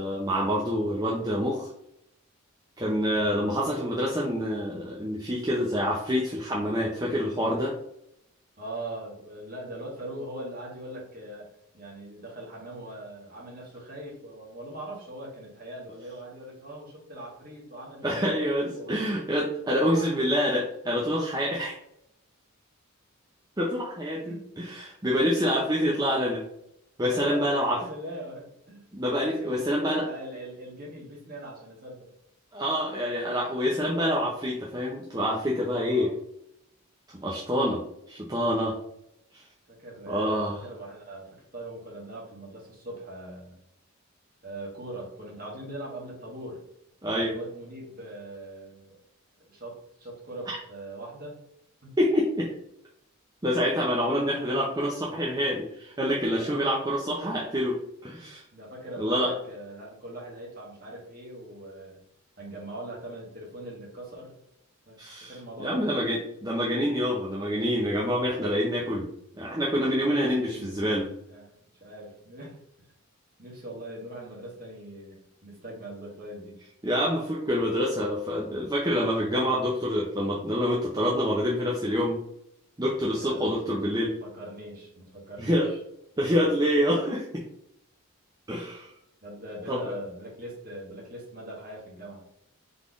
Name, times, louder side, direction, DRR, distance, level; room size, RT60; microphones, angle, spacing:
voice 1, 0.0-1.7 2.8-7.7 18.0-21.8 23.6-26.4 27.0-27.8 28.9-30.0 32.5-36.1 37.1-37.8 38.1-38.7 40.1-40.6 47.0-47.3 52.0-52.5 53.4-57.8 58.0-58.4 59.0-59.3 65.0-65.3 65.6-69.1 69.4-71.1 76.8-82.2 82.8-84.1 85.4-85.7 86.2-87.4 88.5-88.9 89.7-90.0, equal, 15° right, -4 dB, 0.6 m, -26 dB
voice 2, 8.6-11.5 11.7-19.0 19.6-20.2 24.2-24.5 27.1-27.5 27.7-28.9 29.2-32.1 35.8-36.1 39.7-43.5 44.4-46.6 47.2-49.0 49.4-51.4 51.8-52.0 56.2-56.8 58.5-62.0 62.4-64.3 64.9-65.8 69.9-70.9 71.3-72.9 73.4-76.6 83.2-85.8 89.2-92.2, right 1 dB, 40° right, -3 dB, 1.6 m, -41 dB
4.1 x 3.5 x 3.6 m, 0.76 s
head